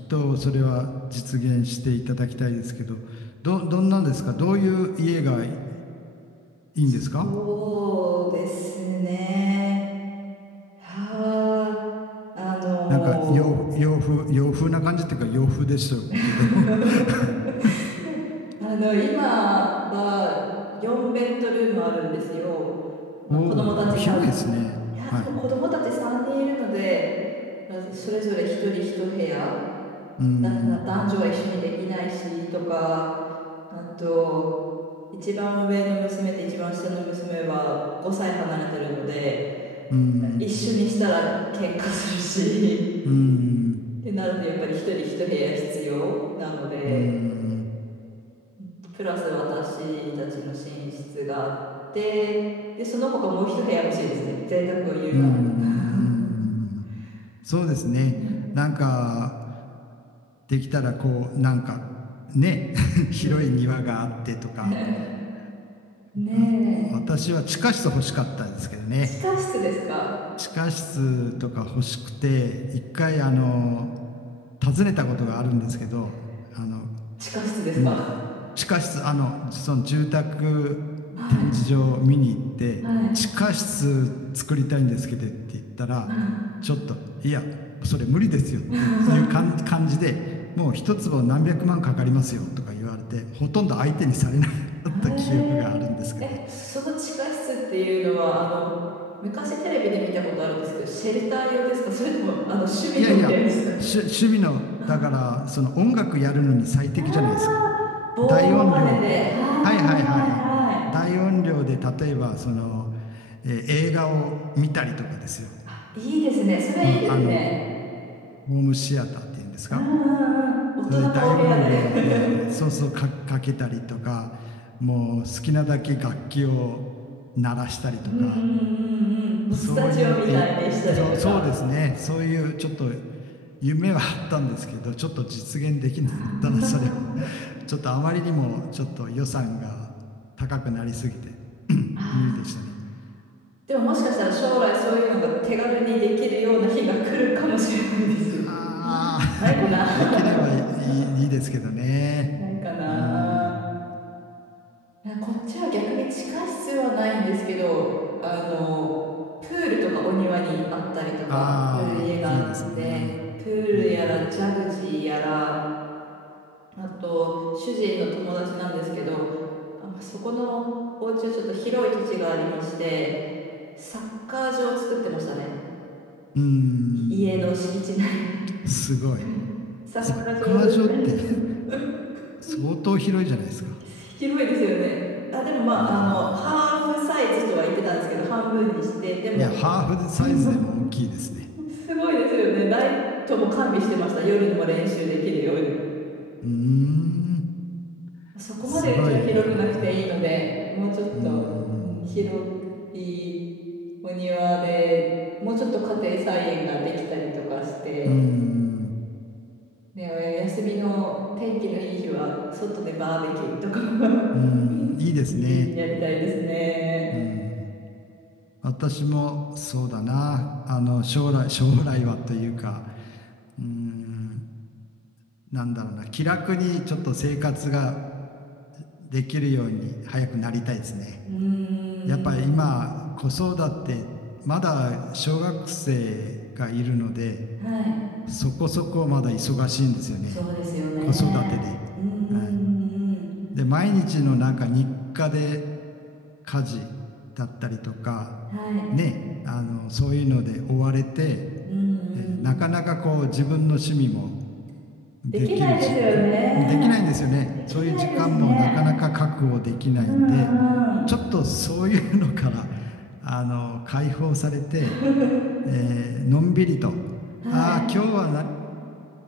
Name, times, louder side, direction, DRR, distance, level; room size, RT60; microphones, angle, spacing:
voice 1, 0.0-3.0 3.4-5.6 6.8-7.3 12.9-17.3 17.6-17.8 23.3-24.8 25.1-25.3 30.2-30.8 39.9-40.5 43.0-43.8 46.8-47.7 55.1-56.9 57.5-58.1 58.5-59.3 60.5-61.8 62.3-64.7 66.3-66.5 66.9-69.1 70.4-72.0 72.2-73.9 74.6-76.1 76.5-76.9 77.8-78.0 78.6-80.8 81.1-82.8 83.1-86.1 86.6-87.0 87.2-87.4 87.8-90.2 90.6-96.4 103.0-103.3 103.8-107.5 108.3-109.0 109.6-110.4 110.9-112.9 113.4-115.5 116.8-117.5 118.5-119.8 120.9-122.3 122.6-124.3 124.8-126.8 127.4-128.4 129.5-130.5 130.9-133.0 133.6-136.9 137.2-139.8 140.4-141.2 141.7-142.7 148.1-148.2 148.5-149.5 149.9-152.3 152.9-153.5 161.3-163.1 163.7-163.9 176.3-177.3 178.6-179.2 180.0-181.2 182.4-183.8 185.8-186.0 189.4-191.4 196.4-197.4 198.8-199.4 199.9-200.1 201.1-202.0 208.0-208.9 214.3-215.7 217.1-217.6 218.6-222.8 223.6-224.4 225.5-228.0 229.0-231.2 232.1-232.9 233.2-234.0 234.5-237.4 238.3-240.4 241.1-241.8 242.3-242.5 243.5-244.9 245.1-245.6 246.5-246.9 247.4-248.3 248.9-249.1 249.5-251.4 252.1-254.3 255.2-256.2 256.6-260.5 261.1-262.9 263.2-264.9 265.7-267.0 267.5-268.4, left 3 dB, 85° left, 9 dB, 0.7 m, -23 dB
voice 2, 7.2-9.8 10.8-11.8 12.3-13.4 16.1-17.1 17.4-18.2 18.6-20.3 20.7-22.7 23.2-24.3 24.9-27.0 27.7-29.6 30.4-33.1 33.7-34.5 35.2-37.7 38.0-39.4 40.4-42.8 44.0-47.1 48.6-51.5 51.9-52.4 52.8-55.4 55.6-56.3 58.1-58.3 63.2-63.4 64.6-65.0 66.1-66.9 69.1-70.1 71.0-71.1 77.2-78.0 81.2-81.5 82.8-83.1 86.0-86.4 88.7-89.2 94.8-95.6 96.2-98.7 99.2-103.5 104.6-105.0 107.0-107.7 108.2-110.8 115.7-117.5 119.7-122.3 128.0-131.4 136.0-136.9 137.2-137.3 142.0-142.2 143.7-148.4 148.8-151.1 152.4-153.6 155.0-157.9 158.2-158.9 159.4-162.4 162.7-163.0 163.4-165.6 166.8-169.2 169.8-170.7 171.0-173.1 173.8-174.0 174.3-175.5 177.1-178.4 179.2-179.4 179.9-181.4 181.7-181.8 182.5-182.6 183.8-185.0 185.3-189.5 190.2-190.5 191.6-192.9 193.3-195.7 198.3-201.4 201.7-202.4 202.9-203.4 204.0-205.0 205.4-208.1 209.9-214.3 214.7-215.0 215.3-217.1 231.2-232.7 237.6-237.9 240.3-241.5 242.0-243.3 248.5-248.8 251.6-252.5 255.3-256.9 257.6-258.7 260.0-261.1 264.8-265.4 267.4-267.8, right 1 dB, 30° right, -4 dB, 3.3 m, -24 dB
21.5 x 12.0 x 2.8 m, 2.9 s
head